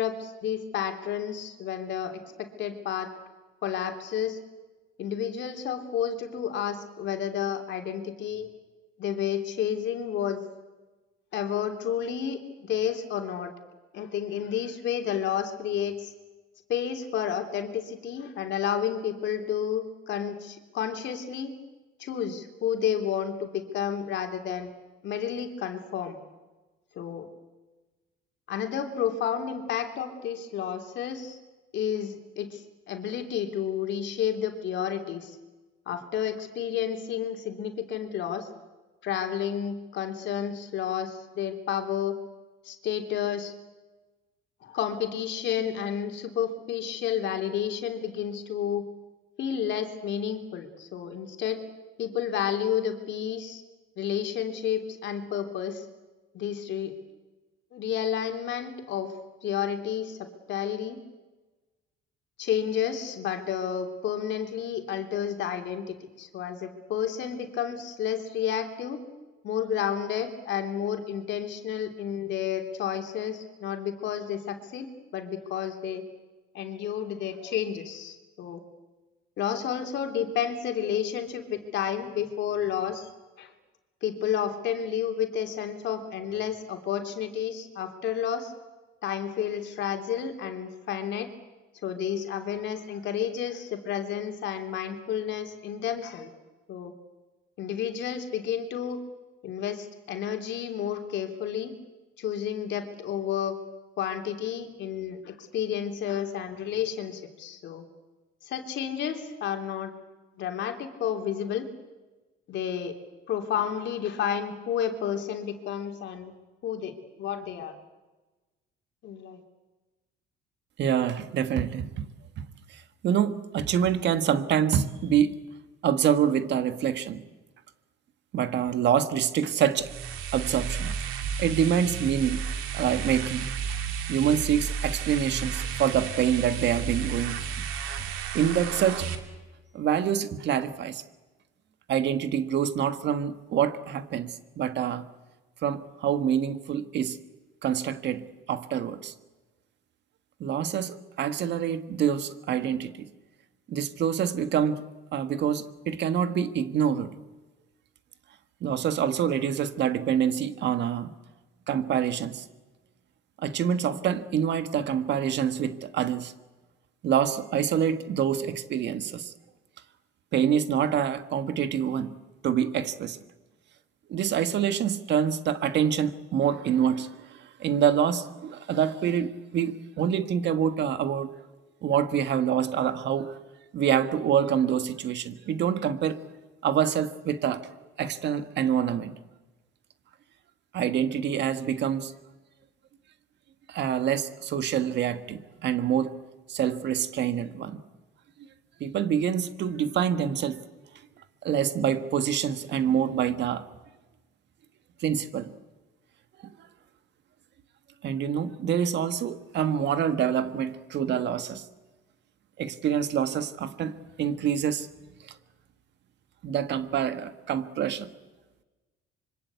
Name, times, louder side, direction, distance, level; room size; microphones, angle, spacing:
voice 1, 0.0-3.1 3.6-4.4 5.0-8.5 9.0-10.4 11.3-13.5 13.9-16.1 16.7-21.5 22.0-24.7 25.0-26.2 26.9-27.3 28.5-31.4 31.7-35.4 35.9-38.5 39.0-42.2 42.6-43.5 44.6-48.9 49.4-51.6 52.0-53.6 54.0-55.8 56.3-56.9 57.7-59.1 59.4-61.0 62.4-69.0 69.4-76.0 76.5-78.6 79.4-83.1 83.4-83.5 84.0-88.5 89.0-91.3 91.8-96.3 96.7-96.9 97.6-99.0 99.4-101.7 102.2-103.6 104.0-107.8 108.4-109.9 110.4-111.7 112.5-113.0 113.3-116.3 116.6-117.7 119.0-119.4, left 9 dB, 65° left, 3.3 m, -31 dB
voice 2, 120.8-122.1 122.4-125.4 125.8-127.2 128.3-129.9 130.3-131.1 131.4-132.5 132.7-133.5 134.1-137.4 138.3-139.1 139.7-141.0 141.9-144.3 144.6-145.0 145.6-147.2 147.6-149.1 150.4-153.1 153.7-154.8 155.1-157.1 158.6-161.1 161.7-162.4 163.4-166.3 167.0-169.3 170.3-172.1 172.4-173.2 174.1-181.3 181.8-183.4 183.7-186.2 186.6-187.6 188.0-189.1 190.7-192.1 193.7-196.1 196.5-197.8 198.8-200.6 201.4-203.6 205.0-205.5 206.4-206.5 208.0-211.6 212.6-214.9 216.4-218.1, right 9 dB, 60° right, 1.7 m, -26 dB
sound 1, 129.8-139.2, right 7 dB, 85° right, 2.9 m, -32 dB
26.0 x 24.0 x 8.3 m
cardioid pair, 100°, 20 cm